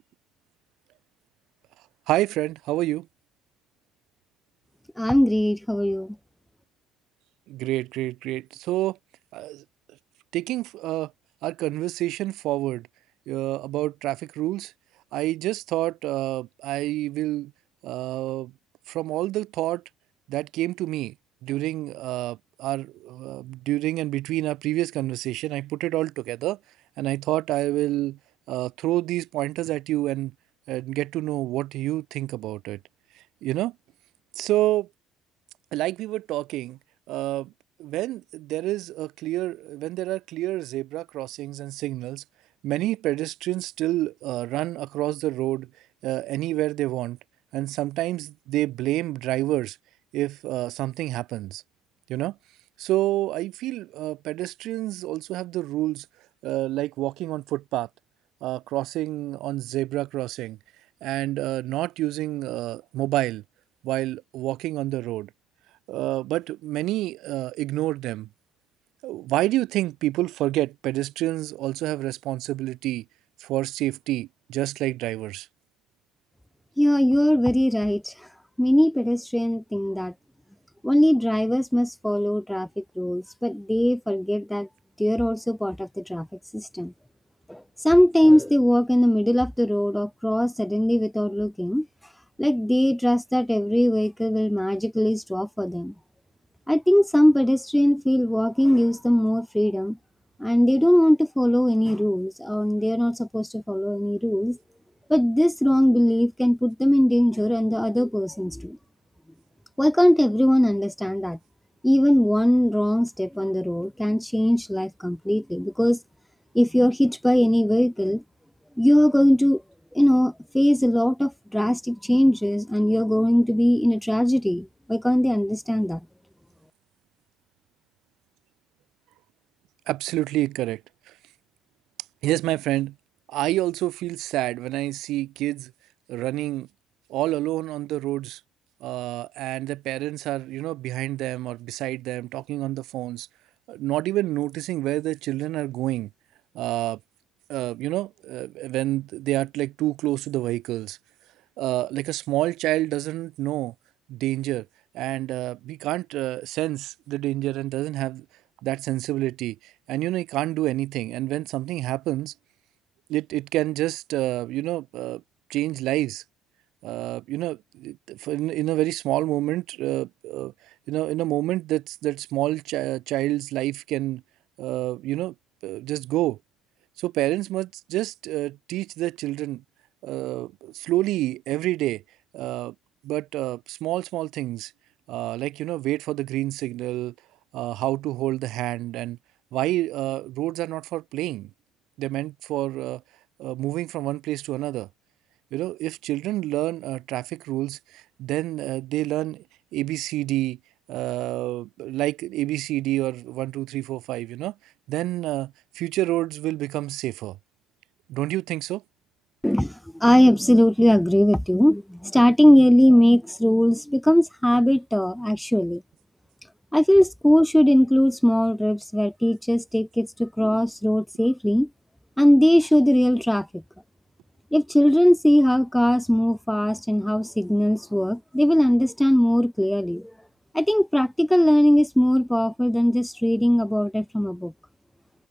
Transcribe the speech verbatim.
Hi, friend. How are you? I'm great. How are you? Great, great, great. So, uh, taking uh, our conversation forward uh, about traffic rules, I just thought uh, I will, uh, from all the thought that came to me during uh, our uh, during and between our previous conversation, I put it all together, and I thought I will uh, throw these pointers at you and and get to know what you think about it. You know, so like we were talking, uh, when there is a clear when there are clear zebra crossings and signals, many pedestrians still uh, run across the road uh, anywhere they want, and sometimes they blame drivers if uh, something happens, you know. So I feel uh, pedestrians also have the rules, uh, like walking on footpath, uh, crossing on zebra crossing, and uh, not using uh, mobile while walking on the road, uh, but many uh, ignore them. Why do you think people forget pedestrians also have responsibility for safety just like drivers? Yeah, you're very right. Many pedestrians think that only drivers must follow traffic rules, but they forget that they're also part of the traffic system. Sometimes they walk in the middle of the road or cross suddenly without looking, like they trust that every vehicle will magically stop for them. I think some pedestrians feel walking gives them more freedom and they don't want to follow any rules, and they are not supposed to follow any rules. But this wrong belief can put them in danger and the other persons too. Why can't everyone understand that? Even one wrong step on the road can change life completely, because if you're hit by any vehicle, you're going to, you know, face a lot of drastic changes and you're going to be in a tragedy. Why can't they understand that? Absolutely correct. Yes, my friend. I also feel sad when I see kids running all alone on the roads, uh, and the parents are, you know, behind them or beside them, talking on the phones, uh, not even noticing where the children are going. Uh, uh, you know, uh, when they are like too close to the vehicles, uh, like a small child doesn't know danger, and uh, he can't uh, sense the danger and doesn't have that sensibility, and you know he can't do anything, and when something happens, it it can just uh, you know uh, change lives. Uh, you know it- for in, in a very small moment, uh, uh, you know in a moment that's that small chi- child's life can uh, you know uh, just go. So parents must just uh, teach their children uh, slowly every day, uh, but uh, small small things, uh, like you know wait for the green signal, uh, how to hold the hand, and why uh, roads are not for playing. They're meant for uh, uh, moving from one place to another. You know, if children learn uh, traffic rules, then uh, they learn A B C D, uh, like A B C D or one two three four five. You know, then uh, future roads will become safer. Don't you think so? I absolutely agree with you. Starting early makes rules becomes habit uh, actually. I feel school should include small trips where teachers take kids to cross roads safely and they show the real traffic. If children see how cars move fast and how signals work, they will understand more clearly. I think practical learning is more powerful than just reading about it from a book.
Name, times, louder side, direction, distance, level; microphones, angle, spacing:
voice 1, 2.1-3.1 7.5-9.0 9.3-9.6 10.3-11.1 11.4-12.9 13.3-14.7 15.1-17.5 17.8-18.5 18.9-19.8 20.3-21.1 21.4-26.6 27.0-28.2 28.5-30.3 30.7-32.8 33.4-33.7 34.3-34.9 35.7-36.8 37.1-37.5 37.8-42.2 42.6-45.7 46.0-47.2 47.5-49.8 50.1-51.6 52.1-52.3 52.8-56.0 56.4-57.9 58.4-60.6 61.0-63.4 63.8-65.3 65.9-68.3 69.0-73.0 73.4-75.5 129.9-130.8 132.2-132.9 133.3-135.7 136.1-136.7 137.1-138.4 138.8-143.3 143.7-146.1 146.5-147.0 147.5-151.0 151.6-153.7 154.1-154.7 154.9-158.2 158.6-162.3 163.1-165.2 165.5-166.2 166.8-170.5 170.9-174.2 174.6-175.3 175.6-176.4 177.0-179.6 180.0-182.0 182.3-182.7 183.0-184.7 185.1-187.1 187.5-189.2 189.5-191.5 192.0-193.0 193.4-194.9 195.5-199.4 199.7-200.6 200.9-204.5 204.9-207.4 208.1-208.8, right 16 dB, 75° right, 6.1 m, -28 dB
voice 2, 5.0-6.1 76.8-78.1 78.6-80.1 80.8-84.7 85.0-86.3 86.5-86.9 87.5-91.9 92.4-95.9 96.7-100.0 100.4-104.6 105.1-108.8 109.8-111.4 111.8-116.0 116.5-118.2 118.8-119.6 119.9-126.0 209.4-215.8 216.7-221.7 222.2-223.6 224.5-230.0 230.5-234.5, equal, 5° left, 1.0 m, -20 dB
cardioid pair, 115°, 0 cm